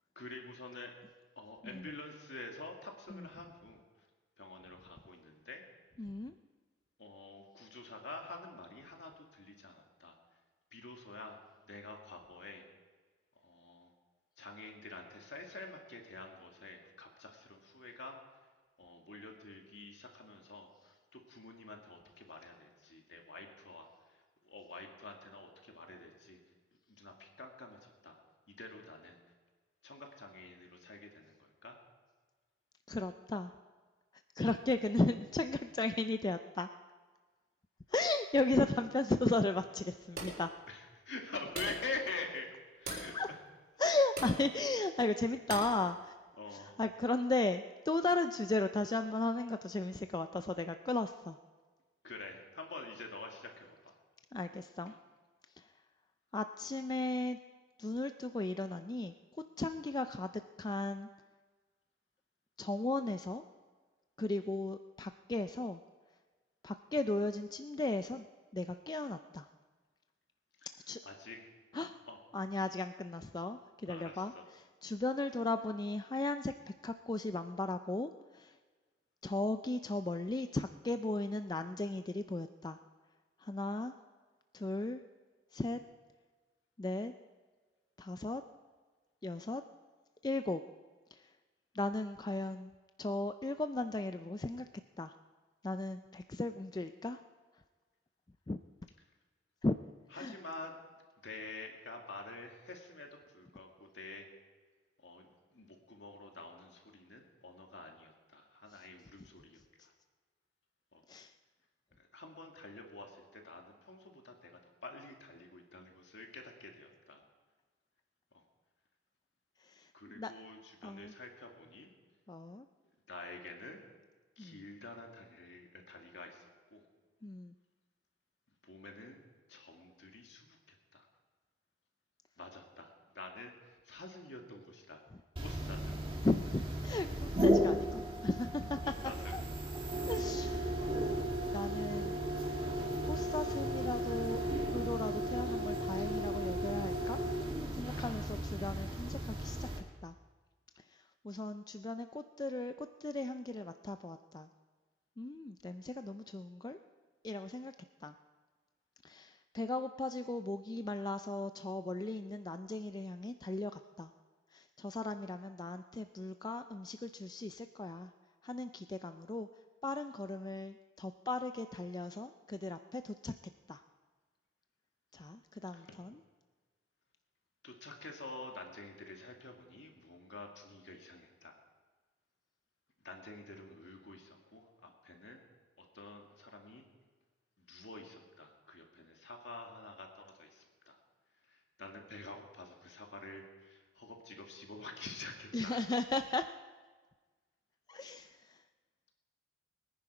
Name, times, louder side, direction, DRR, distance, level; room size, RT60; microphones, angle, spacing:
voice 1, 0.2-0.9 1.4-3.8 4.4-5.6 7.0-10.2 10.7-11.4 11.7-12.6 13.4-13.9 14.4-18.2 18.8-24.2 24.4-26.4 26.9-28.2 28.5-29.2 29.8-31.8 40.7-42.5 42.8-43.4 46.4-46.8 52.0-53.9 54.9-55.0 71.0-71.4 71.7-72.2 73.9-74.4 100.1-100.8 101.2-104.3 105.0-105.3 105.5-109.9 110.9-111.0 112.0-117.2 118.3-118.4 119.9-121.9 123.1-123.8 124.4-126.4 126.7-126.8 128.6-129.2 129.5-131.1 132.4-135.0 135.4-136.0 138.8-139.4 175.7-176.0 177.6-181.6 183.0-185.4 185.8-186.8 187.6-191.0 191.5-195.8, left 3 dB, 80° left, 2 dB, 2.2 m, -48 dB
voice 2, 6.0-6.3 32.9-33.5 34.4-36.7 37.9-40.5 43.1-43.3 43.8-46.1 46.5-51.4 54.3-54.9 56.3-57.4 57.8-59.1 59.6-61.1 62.6-63.4 64.2-65.8 66.6-68.3 68.5-69.5 70.9-71.0 71.7-71.9 72.3-74.3 74.8-76.5 76.8-78.5 79.2-82.8 83.4-83.9 84.5-85.0 85.5-85.8 86.8-87.1 88.0-88.4 89.2-89.6 90.2-90.6 91.7-92.7 93.0-94.7 95.0-95.1 95.6-97.2 98.5-98.6 99.6-99.8 100.1-100.3 111.1-111.3 119.8-120.3 120.8-121.1 122.3-122.6 124.4-124.6 127.2-127.5 136.2-138.8 139.3-139.4 140.0-140.8 141.5-142.2 143.1-144.4 144.7-147.2 147.7-149.7 150.0-150.1 151.2-154.5 155.2-156.8 157.2-157.7 158.0-158.1 159.0-163.7 164.0-164.1 164.5-168.1 168.4-169.5 169.8-173.3 173.7-173.8 175.1-176.1 195.5-196.5 197.9-198.3, left 2 dB, 20° left, 9 dB, 0.3 m, -36 dB
sound 1, 40.2-40.5 41.6-41.9 42.9-43.2 44.2-44.4 45.5-45.8, right 2 dB, 55° right, 3.7 m, -40 dB
sound 2, 135.4-149.8, equal, 30° right, 1.6 m, -35 dB
22.0 x 10.0 x 4.9 m, 1.4 s
head